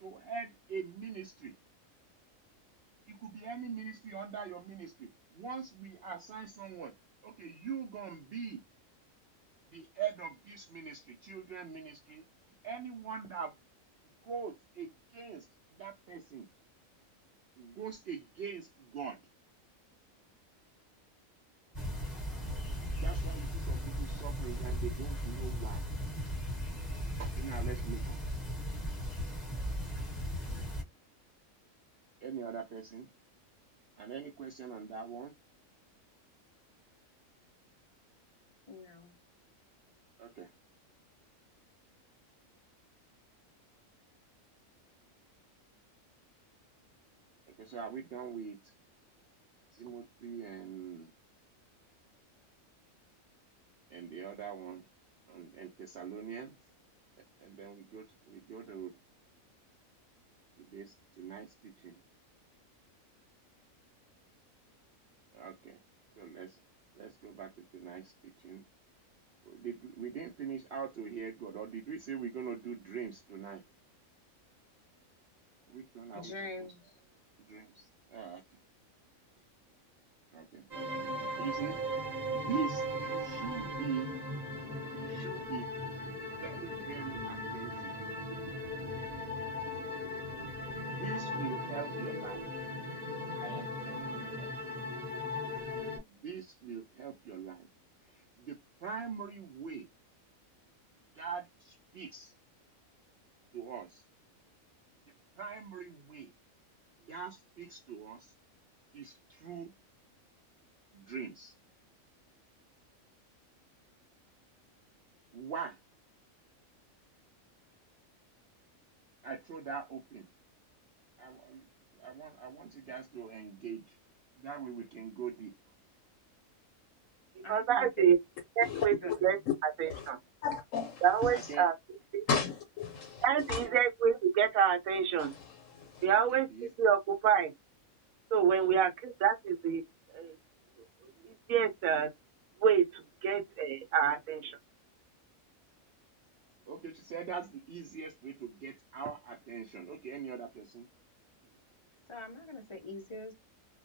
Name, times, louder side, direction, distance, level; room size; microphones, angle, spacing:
voice 1, 0.0-1.6 3.1-6.9 7.2-8.6 9.7-12.2 12.6-13.6 14.2-15.5 15.7-16.5 17.6-19.2 23.0-25.8 27.2-28.2 32.2-33.1 34.0-35.3 40.2-40.5 47.6-48.7 49.7-51.1 53.9-54.9 55.3-56.5 57.4-58.9 60.6-62.0 65.3-65.8 66.2-66.6 66.9-68.6 69.5-73.6 75.7-76.3 77.5-77.6 78.1-78.4 80.3-80.7 81.4-81.8 82.3-84.1 85.0-88.0 90.8-92.4 93.4-94.5 96.1-97.7 98.1-99.9 101.1-102.3 103.5-104.0 105.4-106.3 107.0-108.3 108.9-109.7 110.9-111.5 115.3-115.8 119.2-120.3 121.2-121.6 122.0-124.0 124.4-125.5 131.3-131.7 133.5-133.8 136.1-136.7 138.6-138.7 146.7-150.9, right 7 dB, 65° right, 0.6 m, -43 dB
sound 1, 21.7-30.8, equal, 20° left, 0.9 m, -36 dB
voice 2, 38.7-39.2 76.1-76.8 127.4-128.1 129.0-129.5 152.1-153.3, left 2 dB, 40° left, 0.4 m, -44 dB
sound 2, 80.7-96.0, left 1 dB, 35° right, 0.9 m, -38 dB
voice 3, 127.5-128.2 128.6-128.9 129.2-130.2 131.0-131.7 132.1-132.3 133.2-135.3 136.0-137.5 138.3-139.8 140.1-140.3 141.5-142.1 142.6-144.6, right 8 dB, 80° right, 1.0 m, -27 dB
voice 4, 130.4-131.3 132.3-133.6 135.2-136.0, left 6 dB, 75° left, 0.9 m, -35 dB
2.2 x 2.2 x 2.5 m
omnidirectional pair, 1.4 m